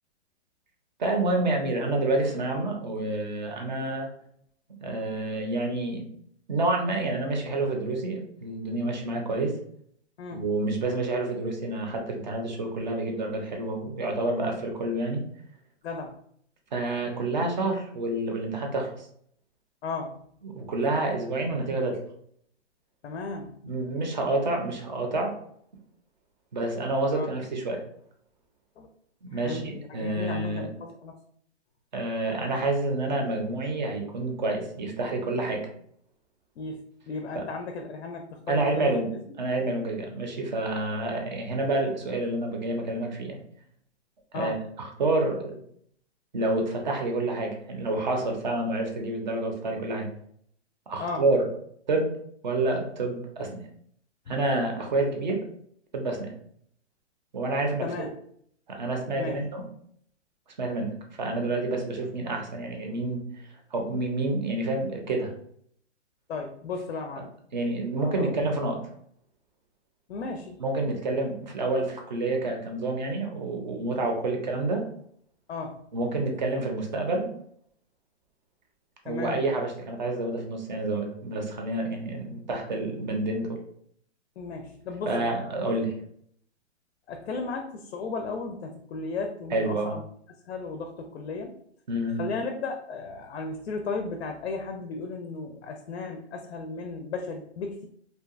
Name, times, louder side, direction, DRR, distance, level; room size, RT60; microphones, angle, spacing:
voice 1, 1.0-4.1 4.8-6.1 6.5-9.5 10.3-15.2 16.7-19.1 20.4-22.0 23.6-25.3 26.5-27.8 29.2-30.7 31.9-35.6 37.3-37.4 38.5-39.1 39.4-43.4 44.3-45.6 46.3-50.1 50.9-51.5 51.9-52.1 52.4-53.5 54.3-55.4 55.9-56.3 57.3-57.9 58.7-59.7 60.6-60.9 61.2-63.2 63.7-65.3 67.5-68.8 70.6-74.8 75.9-77.3 79.0-83.6 85.1-85.9 89.5-90.0 91.9-92.2, right 2 dB, 40° right, 2 dB, 0.5 m, -28 dB
voice 2, 10.2-10.5 15.8-16.2 19.8-20.2 23.0-23.6 27.1-27.3 28.8-28.9 29.3-31.2 36.6-39.2 44.3-44.6 51.0-51.2 57.8-58.1 59.2-59.4 66.3-67.3 68.0-68.3 70.1-70.6 75.5-75.8 79.1-79.4 84.4-85.3 87.1-90.0 90.5-91.5 92.2-97.8, left 4 dB, 75° left, 4 dB, 0.5 m, -35 dB
2.7 x 2.2 x 2.4 m, 0.66 s
hypercardioid pair, 170°, 35 cm